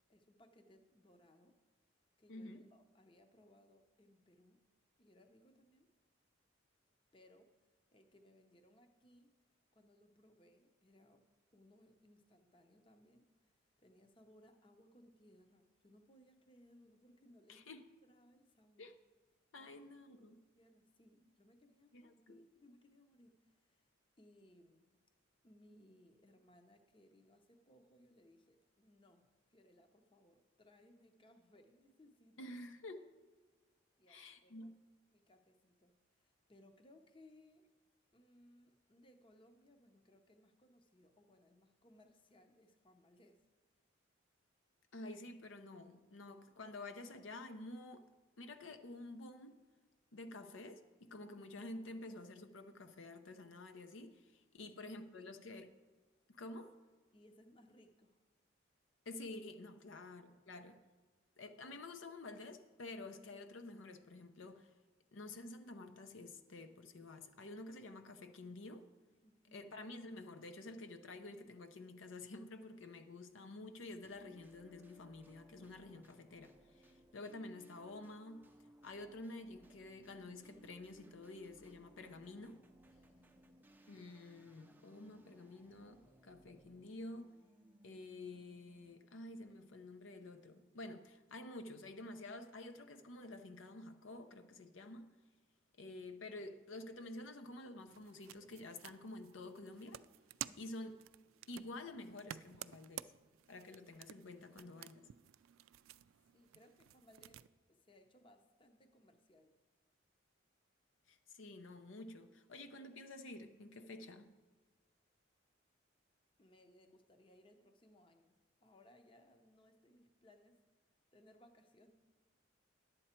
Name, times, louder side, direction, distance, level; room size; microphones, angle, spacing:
voice 1, 0.1-1.6 2.2-4.6 5.0-5.9 7.1-7.5 7.9-9.3 9.7-11.3 11.5-18.9 19.6-19.8 20.2-23.9 24.2-24.9 25.4-32.5 33.0-33.1 34.0-34.7 35.1-37.7 38.1-43.4 54.5-54.7 55.1-55.3 57.1-58.2 59.9-60.2 69.2-69.7 83.1-83.6 100.4-100.8 106.2-109.5 116.4-118.3 118.6-120.6 121.1-121.9, left 1 dB, 25° left, 0.7 m, -66 dB
voice 2, 2.3-2.6 17.5-17.9 18.8-18.9 19.5-20.4 21.9-22.4 32.4-33.1 34.1-34.7 44.9-48.1 48.4-49.6 50.1-55.7 56.3-56.7 59.1-60.8 61.4-64.7 65.1-68.9 69.5-78.4 78.8-82.6 83.9-87.3 87.8-95.1 95.8-100.0 100.6-100.9 101.5-103.1 103.5-105.0 111.1-114.3, left 2 dB, 75° left, 0.7 m, -50 dB
sound 1, 74.0-89.2, right 1 dB, 10° right, 0.5 m, -65 dB
sound 2, 97.9-107.5, right 12 dB, 85° right, 0.3 m, -53 dB
11.0 x 8.0 x 4.4 m
head